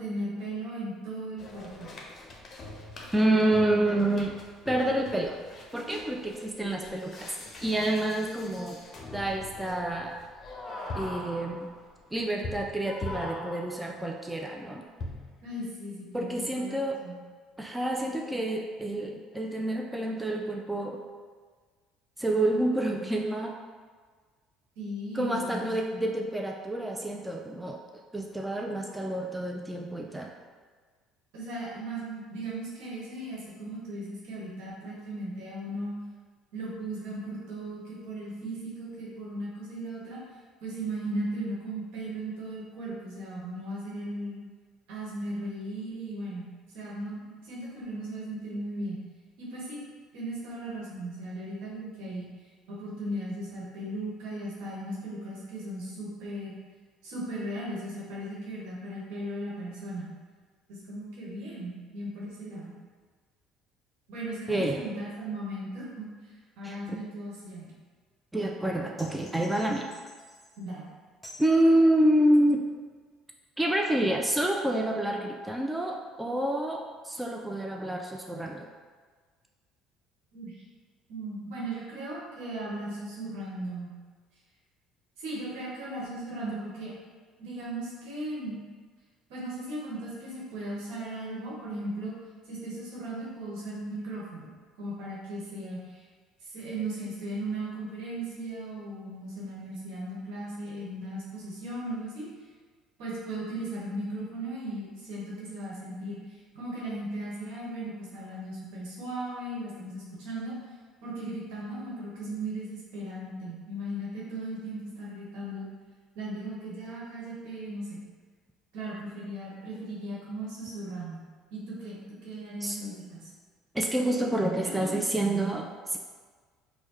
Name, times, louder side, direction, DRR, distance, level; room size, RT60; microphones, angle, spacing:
voice 1, 0.0-1.9 15.4-17.2 24.8-26.0 31.3-35.9 36.5-40.2 40.6-44.4 44.9-46.5 46.7-49.0 49.4-49.8 50.1-52.3 52.7-56.6 57.0-60.1 60.7-62.7 64.1-66.1 66.6-67.7 70.6-70.9 80.3-80.5 81.1-83.9 85.2-86.9 87.4-88.6 89.3-92.1 92.4-96.0 96.4-102.3 103.0-106.2 106.5-110.6 111.0-115.7 116.1-118.0 118.7-121.2 121.5-123.3 124.6-125.0, right 1 dB, 75° right, -5 dB, 1.1 m, -37 dB
sound 1, 1.4-14.2 15.0-15.4, left 2 dB, 40° left, 0.6 m, -42 dB
voice 2, 3.1-4.4 4.7-5.4 5.7-7.4 7.6-8.8 9.1-10.2 10.9-11.7 12.1-14.8 16.1-17.0 17.6-21.0 22.2-23.6 25.1-27.8 28.1-30.3 64.5-64.8 66.6-67.0 68.3-69.9 71.4-72.6 73.6-78.7 122.6-122.8 123.7-126.0, right 1 dB, 10° right, 1 dB, 0.4 m, -28 dB
sound 2, 69.0-70.6 71.2-71.6, equal, 10° left, 0.8 m, -50 dB
4.5 x 2.1 x 3.0 m, 1.5 s
hypercardioid pair, 65°, 0 cm